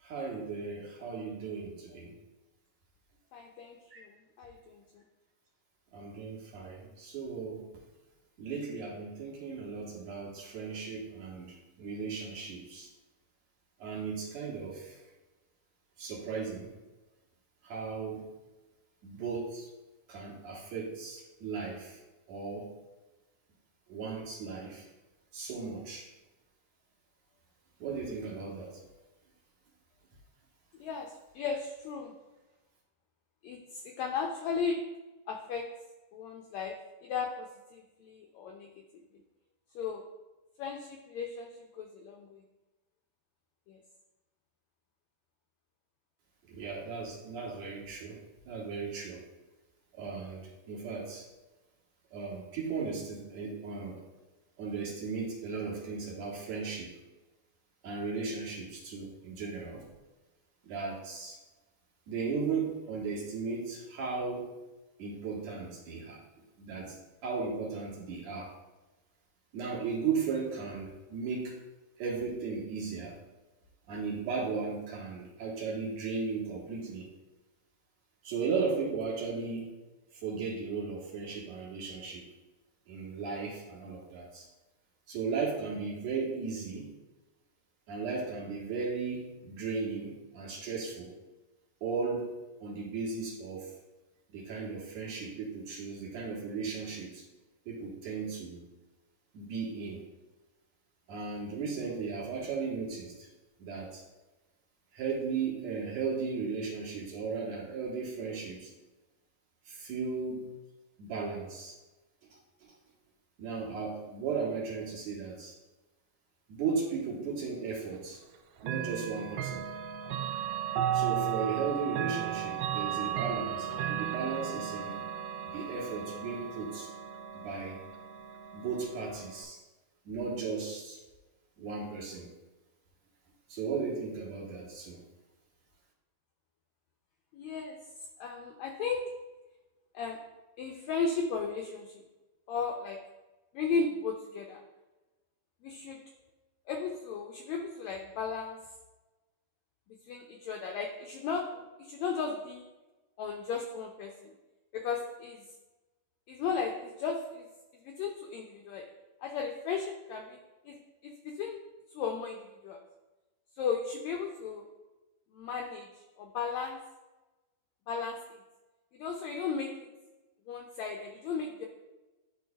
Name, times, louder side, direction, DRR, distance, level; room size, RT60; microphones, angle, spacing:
voice 1, 0.0-2.1 3.9-4.0 5.9-7.6 8.4-12.9 13.8-15.0 16.0-16.7 17.6-18.2 19.0-19.7 20.1-22.0 22.3-22.7 23.9-24.9 25.3-26.1 27.8-28.8 46.5-48.2 48.5-49.2 49.9-51.2 52.1-54.0 54.6-56.9 57.8-59.8 60.6-61.4 62.1-64.5 65.0-66.2 66.6-67.0 67.2-68.5 69.5-71.5 72.0-73.2 73.9-77.0 78.2-79.7 80.2-82.2 82.9-84.5 85.1-86.9 87.9-91.1 91.8-92.3 92.6-93.7 94.3-97.2 97.7-98.6 99.3-100.0 101.1-103.3 103.6-104.0 104.9-108.7 109.7-110.5 111.0-111.8 113.4-115.5 116.5-118.2 118.6-119.7 120.9-125.0 125.5-126.9 127.3-127.8 128.5-129.6 130.1-131.0 131.6-132.3 133.5-135.0, right 5 dB, 65° right, -4 dB, 2.3 m, -36 dB
voice 2, 3.3-5.0 30.7-32.1 33.4-34.8 35.3-35.7 36.1-36.8 37.0-38.8 39.7-40.0 40.6-42.4 43.7-43.8 137.3-137.8 138.2-139.0 139.9-140.2 140.6-142.0 142.5-143.0 143.5-144.6 145.6-146.0 146.7-148.6 149.9-152.6 153.2-154.3 154.7-155.5 156.3-157.4 157.8-158.9 159.2-160.4 160.6-160.8 161.0-161.6 161.9-162.8 163.6-164.7 165.3-166.8 167.9-168.4 168.9-169.7 170.5-171.7, left 5 dB, 85° left, 2 dB, 1.6 m, -35 dB
Chime / Clock, 118.6-129.4, right 10 dB, 85° right, 2.2 m, -35 dB
10.5 x 4.6 x 2.3 m, 1.1 s
omnidirectional pair, 3.8 m